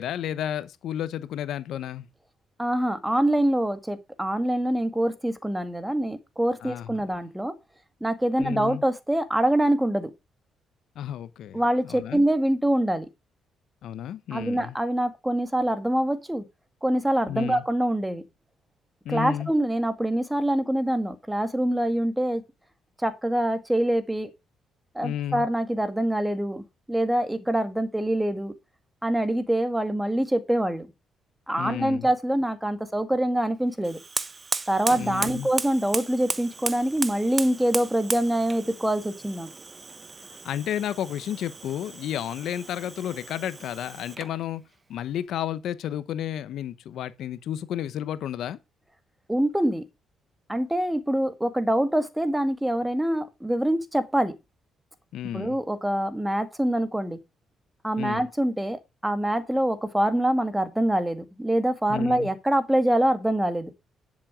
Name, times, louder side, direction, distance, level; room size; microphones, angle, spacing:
voice 1, 0.0-2.1 6.6-7.1 8.4-8.8 11.0-12.2 13.8-14.8 17.3-17.6 19.0-19.5 25.0-25.5 31.6-32.1 35.0-35.5 40.3-44.6 44.9-48.6 55.1-55.6 58.0-58.2 61.9-62.3, left 10 dB, 75° left, 0.9 m, -32 dB
voice 2, 2.6-7.5 8.0-10.1 11.5-13.1 14.3-16.4 16.8-18.2 19.1-22.4 23.0-24.3 25.0-28.5 29.0-30.9 31.5-34.0 34.7-39.5 49.3-49.8 50.5-54.3 55.3-57.2 57.8-63.7, right 1 dB, 5° right, 1.9 m, -25 dB
Fire, 33.8-44.4, right 3 dB, 30° right, 1.0 m, -36 dB
10.5 x 7.4 x 4.9 m
cardioid pair, 90°, 0 cm